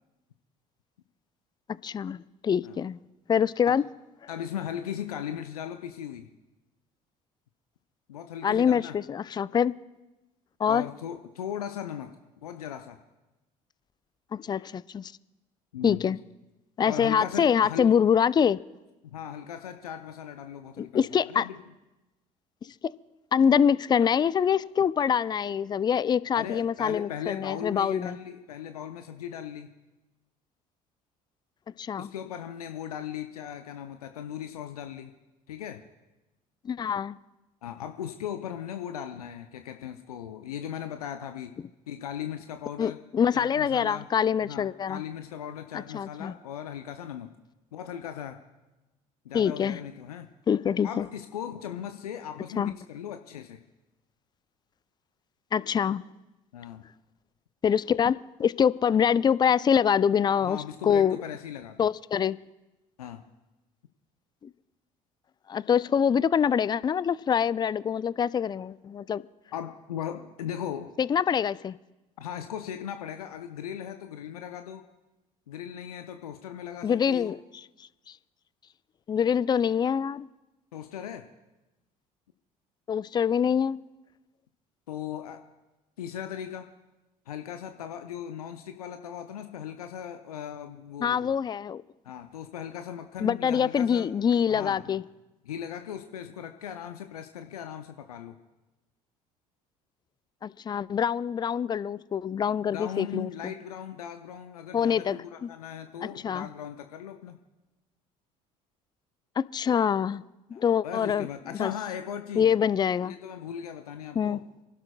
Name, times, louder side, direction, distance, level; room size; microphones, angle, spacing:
voice 1, 1.8-3.0 3.3-3.8 8.4-9.7 10.6-10.9 14.3-15.1 15.8-16.2 16.8-18.6 20.8-21.5 22.6-22.7 23.3-28.2 31.8-32.1 36.6-37.2 42.8-45.0 45.7-46.3 49.3-49.8 50.5-51.1 52.6-52.7 55.5-56.0 57.6-61.2 61.8-62.4 64.4-64.5 65.5-69.2 71.0-71.8 76.8-77.4 79.1-80.3 82.9-83.8 91.0-91.8 93.2-95.0 100.4-103.5 104.7-105.5 106.0-106.5 109.4-110.2 110.5-111.3 111.6-111.7 112.4-113.1 114.2-114.4, left 8 dB, 25° left, 0.3 m, -25 dB
voice 2, 4.3-6.3 8.1-9.0 10.7-13.0 15.7-16.0 16.9-17.9 19.0-21.6 26.3-29.8 32.0-35.1 35.5-35.8 37.6-41.6 41.9-43.0 43.3-44.1 44.4-47.3 47.7-48.4 49.2-50.3 50.8-53.6 56.5-56.8 60.4-61.9 63.0-63.2 69.5-70.9 72.2-74.8 75.5-77.3 80.7-81.3 84.9-85.4 86.0-86.7 87.3-91.3 92.0-94.1 94.5-95.0 95.5-98.4 102.7-107.4 110.5-112.5 113.0-114.4, left 9 dB, 85° left, 0.5 m, -38 dB
30.0 x 11.5 x 2.2 m
hypercardioid pair, 60°, 19 cm